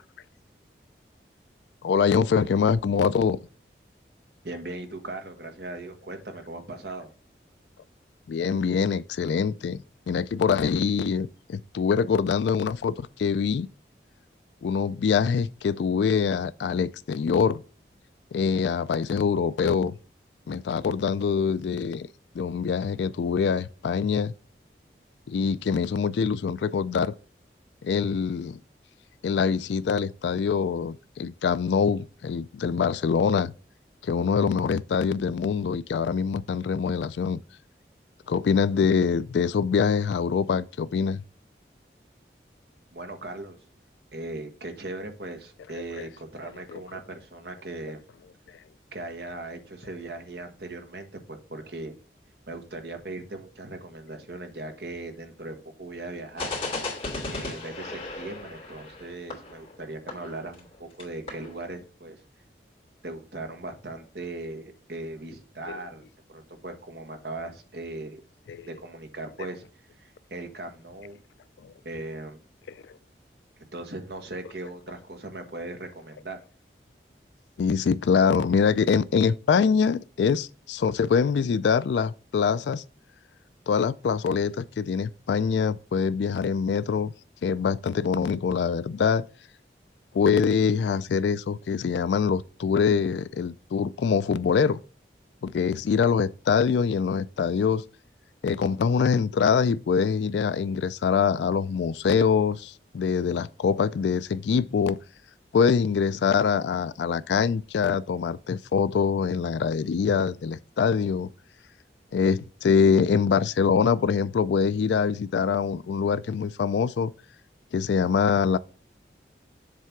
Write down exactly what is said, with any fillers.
Hola, Jonfer, ¿qué más? ¿Cómo va todo? Bien, bien, ¿y tú, Carlos? Gracias a Dios. Cuéntame cómo has pasado. Bien, bien, excelente. Mira que por ahí estuve recordando en unas fotos que vi unos viajes que tuve a- al exterior, eh, a países europeos. Me estaba acordando de, de un viaje que tuve a España y que me hizo mucha ilusión recordar el, en la visita al estadio, el Camp Nou, el del Barcelona, que es uno de los mejores estadios del mundo y que ahora mismo está en remodelación. ¿Qué opinas de, de esos viajes a Europa? ¿Qué opinas? Bueno, Carlos, eh, qué chévere pues eh, encontrarme con una persona que, que haya hecho ese viaje anteriormente, pues porque me gustaría pedirte muchas recomendaciones, ya que dentro de poco voy a viajar en el mes de septiembre, entonces me gustaría que me hablaras un poco de qué lugares pues te gustaron bastante eh, visitar, de pronto pues como me acabas eh, de comunicar pues el Camp Nou. eh, entonces no sé qué otras cosas me puedes recomendar. Y sí, claro. Mira que en, en España es, son- se pueden visitar las plazas, todas las plazoletas que tiene España. Puedes viajar en metro, que es bastante económico, la verdad. Puedes hacer esos que se llaman los tours, el tour como futbolero, porque es ir a los estadios y en los estadios eh, compras unas entradas y puedes ir a ingresar a, a los museos de, de las copas de ese equipo, puedes ingresar a, a- a la cancha, tomarte fotos en la gradería del estadio. Este, en Barcelona, por ejemplo, puedes ir a visitar a un, un lugar que es muy famoso, que se llama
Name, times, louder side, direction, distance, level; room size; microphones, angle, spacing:
voice 1, 1.8-3.4 8.3-9.8 10.1-13.7 14.6-17.6 18.3-20.0 20.5-22.1 22.4-24.3 25.3-27.1 27.8-28.6 29.2-33.5 34.0-37.4 38.3-41.2 46.0-46.1 46.7-46.8 68.5-68.7 71.6-71.7 77.6-82.8 83.7-87.1 87.4-89.2 90.1-94.8 95.4-97.8 98.4-105.0 105.5-111.3 112.1-117.1 117.7-118.6, left 6 dB, 80° left, 0.3 m, -24 dB
voice 2, 4.4-7.1 42.9-43.6 44.1-48.0 48.9-51.9 52.5-56.5 57.3-62.2 63.0-68.2 68.7-69.6 70.0-71.2 71.8-72.4 73.6-76.4, right 2 dB, 70° right, 1.3 m, -38 dB
sound 1, 56.4-60.7 61.0-61.1 61.3-61.5, left 2 dB, 30° left, 2.8 m, -35 dB
7.5 x 3.3 x 5.8 m
head